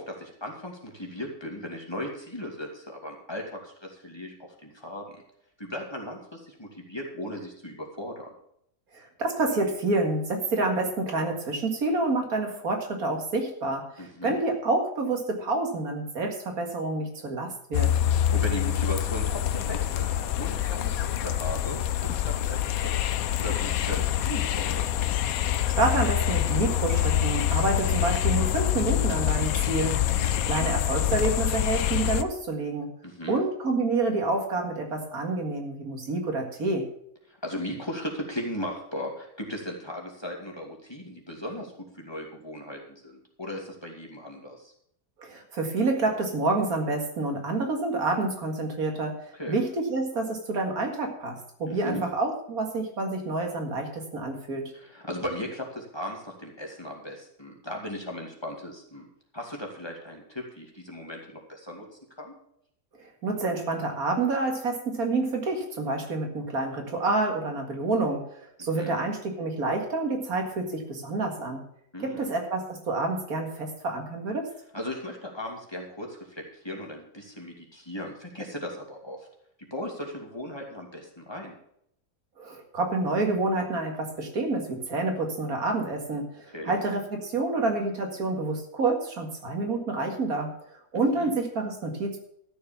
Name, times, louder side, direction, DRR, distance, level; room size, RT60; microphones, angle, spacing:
voice 1, 0.0-4.3 4.6-5.0 5.6-8.3 14.0-14.4 18.1-21.8 22.2-23.1 23.4-24.8 30.1-30.5 33.0-33.4 37.4-44.7 49.3-49.5 51.7-52.0 54.7-59.1 59.3-61.8 62.2-62.3 68.6-69.0 71.9-72.3 74.7-79.2 79.6-81.5 86.5-86.8 90.9-91.3, left 1 dB, 15° left, 0 dB, 2.4 m, -37 dB
voice 2, 8.9-17.9 25.4-32.9 33.3-36.9 45.2-49.1 49.5-54.7 63.2-68.3 68.6-71.6 72.0-74.5 82.4-92.2, right 2 dB, 80° right, 3 dB, 2.4 m, -28 dB
sound 1, 17.7-32.2, left 11 dB, 75° left, 1.1 m, -26 dB
13.0 x 6.8 x 6.9 m, 0.71 s
omnidirectional pair, 1.5 m